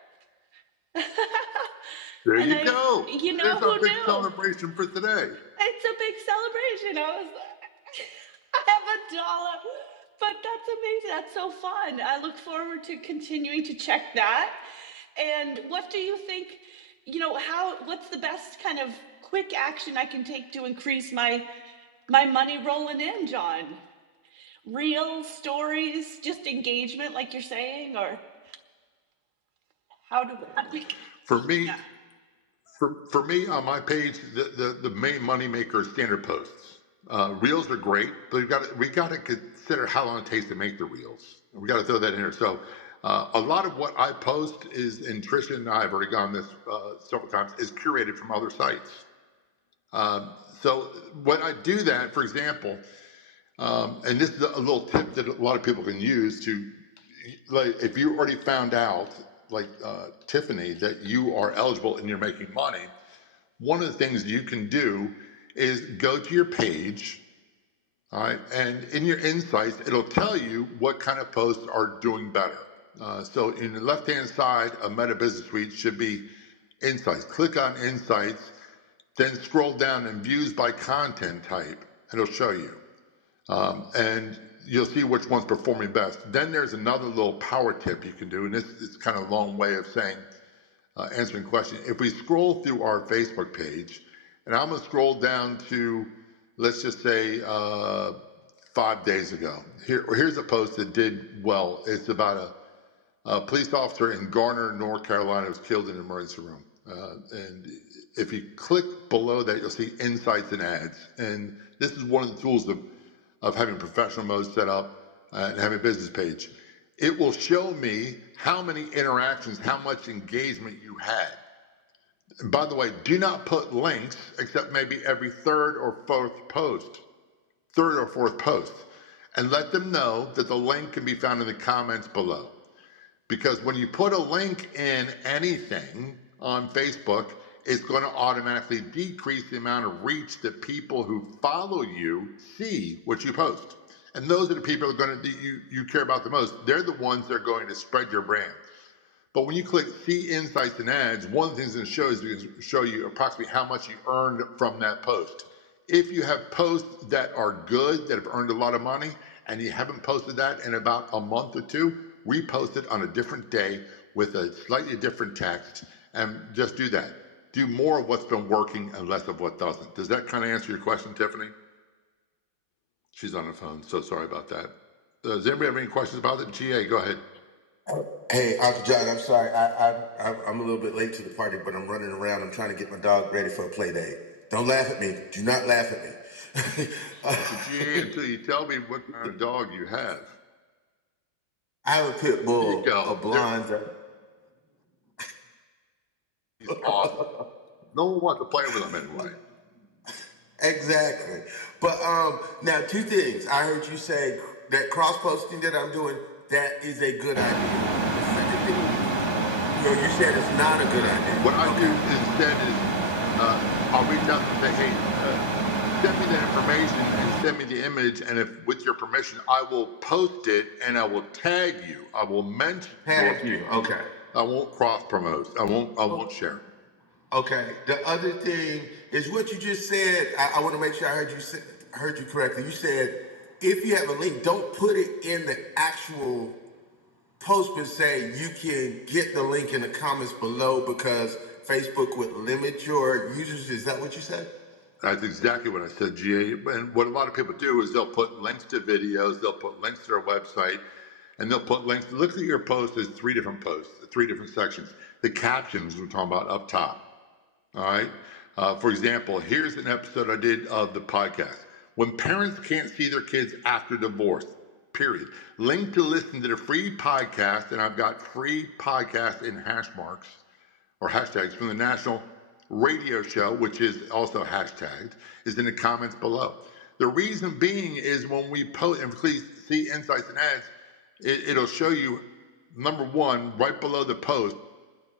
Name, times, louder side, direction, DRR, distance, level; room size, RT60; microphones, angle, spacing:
voice 1, 0.9-2.7 3.1-4.2 5.6-7.5 7.9-8.1 8.5-19.0 19.3-21.8 22.1-23.8 24.3-28.2 30.1-30.9 31.7-31.8, right 10 dB, 75° right, 5 dB, 1.3 m, -29 dB
voice 2, 2.3-3.0 3.4-5.4 31.3-31.7 32.8-36.8 37.0-49.0 49.9-53.2 53.6-56.7 57.1-59.2 59.5-62.9 63.6-67.2 68.1-72.6 72.9-76.5 76.8-78.7 79.2-81.8 82.1-82.8 83.5-90.2 91.0-94.0 94.5-96.1 96.6-98.2 98.7-102.5 103.2-111.5 111.8-112.8 113.4-114.9 115.3-116.7 117.0-121.4 122.4-126.9 127.7-132.5 133.0-137.3 137.7-143.6 144.1-148.5 149.3-155.3 155.9-161.9 162.2-165.9 166.1-167.1 167.5-171.5 173.2-174.7 175.2-177.2 187.5-190.2 192.6-193.5 196.6-197.1 197.9-199.3 211.0-211.1 211.4-212.9 213.4-215.6 215.9-223.3 224.3-226.6 245.0-257.0 257.7-264.4 264.9-270.4 271.0-272.3 272.7-280.6 281.2-282.2 282.7-284.5, left 9 dB, 70° left, 10 dB, 1.1 m, -27 dB
voice 3, 177.9-184.1 184.5-188.0 191.8-193.8 195.2-195.3 196.7-197.1 198.7-198.8 199.1-199.3 200.1-200.3 200.6-206.2 206.5-207.8 208.1-209.0 209.8-211.9 223.1-224.1 226.1-226.2 227.3-233.1 233.6-236.5 237.4-241.3 241.7-244.5, left 2 dB, 15° left, 4 dB, 1.1 m, -26 dB
sound 1, 207.3-217.4, right 2 dB, 30° right, 1.8 m, -26 dB
28.0 x 21.5 x 2.3 m, 1.5 s
omnidirectional pair, 2.1 m